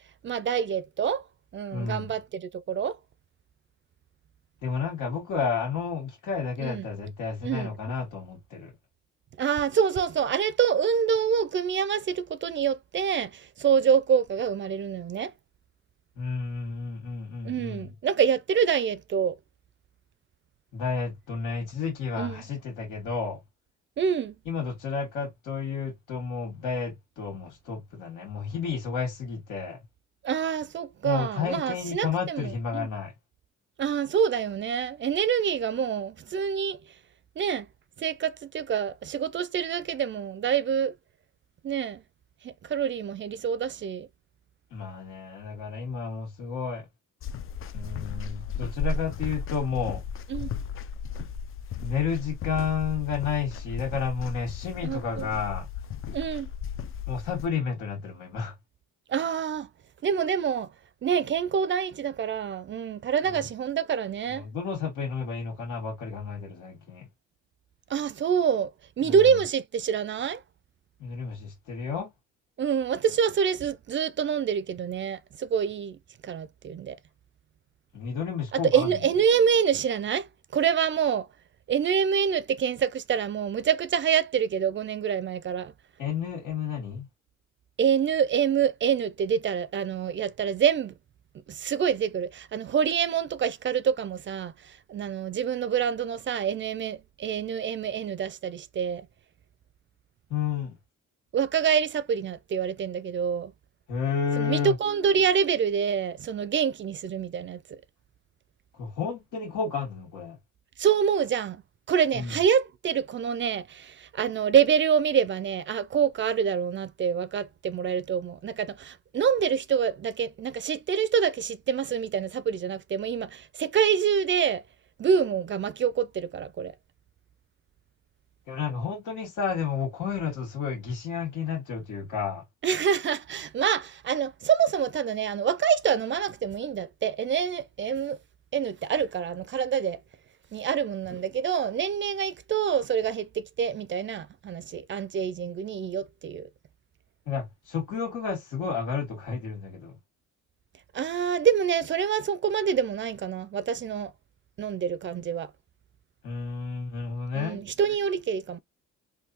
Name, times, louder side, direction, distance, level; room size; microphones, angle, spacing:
voice 1, 0.2-1.2 1.5-3.0 6.6-6.9 7.4-7.7 9.4-15.3 17.4-19.4 22.2-22.4 24.0-24.4 30.2-32.9 33.8-36.8 37.4-37.7 38.0-40.9 41.6-42.0 42.4-44.1 50.3-50.5 54.8-55.3 56.1-56.5 59.1-59.7 60.0-60.7 61.0-64.4 67.9-68.7 69.0-70.4 72.6-76.0 76.2-77.0 78.5-80.3 80.5-81.3 81.7-85.7 87.8-90.9 91.5-99.1 101.3-103.5 104.4-107.6 110.8-111.6 111.9-124.6 125.0-126.7 132.6-138.2 138.5-140.0 140.5-146.5 150.9-154.1 154.6-155.5 157.3-158.6, right 7 dB, 40° right, 0.4 m, -26 dB
voice 2, 1.7-2.1 4.6-8.7 16.2-17.9 20.7-23.4 24.5-29.8 31.0-33.1 44.7-46.9 47.7-50.0 51.8-55.7 57.1-58.5 63.3-63.4 64.3-67.1 69.0-69.4 71.0-72.1 77.9-78.9 86.0-87.1 100.3-100.7 103.9-104.8 108.8-110.4 112.1-112.3 128.5-132.4 147.3-149.9 156.2-157.6, left 6 dB, 90° left, 1.9 m, -31 dB
sound 1, 47.2-57.5, left 5 dB, 45° left, 0.4 m, -35 dB
3.4 x 2.2 x 2.9 m
cardioid pair, 90°, 30 cm